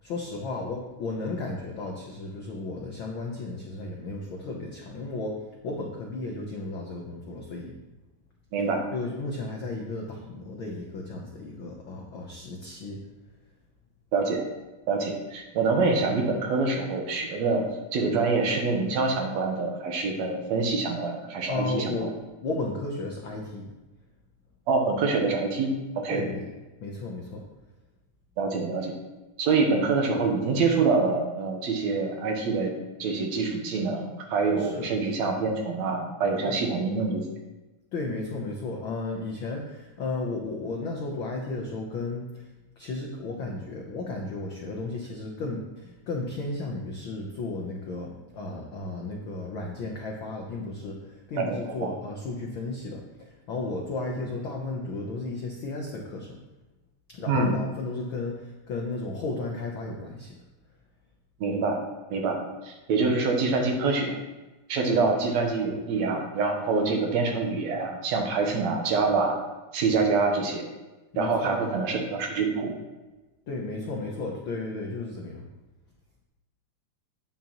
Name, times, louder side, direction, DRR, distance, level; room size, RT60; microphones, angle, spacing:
voice 1, 0.0-7.7 8.9-13.0 21.5-23.7 26.1-26.5 26.8-27.4 34.6-34.9 36.4-36.6 37.9-42.5 42.8-56.4 57.1-60.4 64.9-65.0 71.1-71.5 73.5-75.4, left 3 dB, 80° left, 0 dB, 1.1 m, -34 dB
voice 2, 8.5-8.8 14.1-14.4 14.9-17.7 17.9-22.0 24.7-26.2 28.4-29.0 29.4-32.7 33.0-37.2 51.5-51.9 57.3-57.5 61.4-61.8 62.1-62.4 62.6-64.2 64.7-69.4 69.7-70.7 71.2-72.7, right 4 dB, 65° right, 2 dB, 2.2 m, -26 dB
9.3 x 9.1 x 3.0 m, 1.1 s
omnidirectional pair, 3.6 m